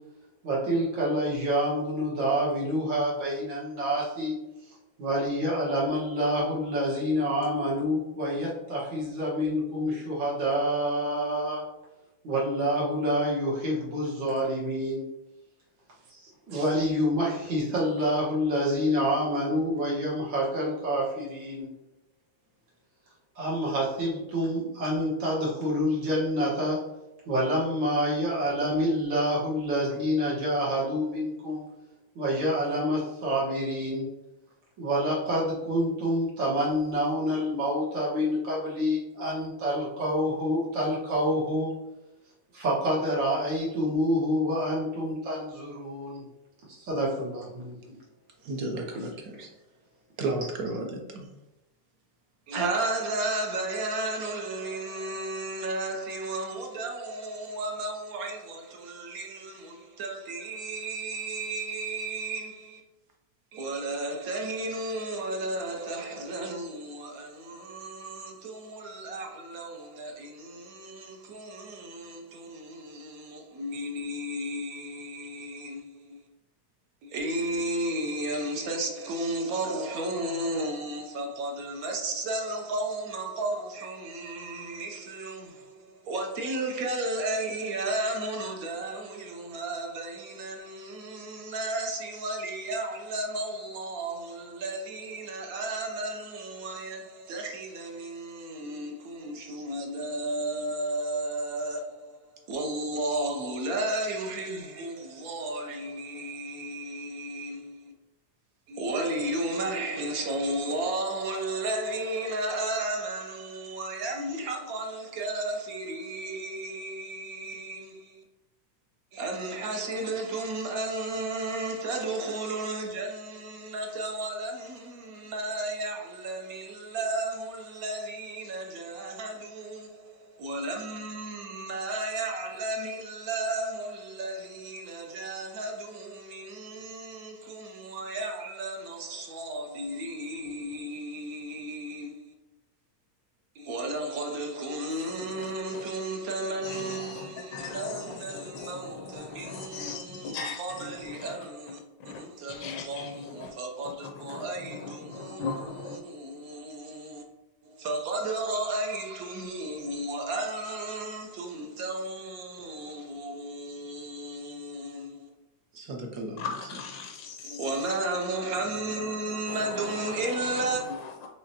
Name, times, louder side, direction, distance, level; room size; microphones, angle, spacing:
voice 1, 0.4-4.4 5.0-11.6 12.2-15.1 16.1-21.7 23.4-26.8 27.3-31.7 32.2-34.1 34.8-41.7 42.5-46.2 46.7-48.0, equal, 80° right, 2.1 m, -27 dB
voice 2, 48.4-49.5 50.2-51.3 52.5-62.8 63.5-76.2 77.0-107.9 108.7-118.2 119.1-142.2 143.6-151.8 152.2-157.2 157.6-165.3 165.7-166.5 167.4-170.8, right 2 dB, 65° right, 0.9 m, -34 dB
voice 3, 146.6-151.4 152.1-152.2 152.5-153.5 153.8-156.0 166.4-167.6 169.3-171.3, left 4 dB, 75° left, 1.1 m, -39 dB
5.0 x 3.3 x 2.7 m
omnidirectional pair, 2.0 m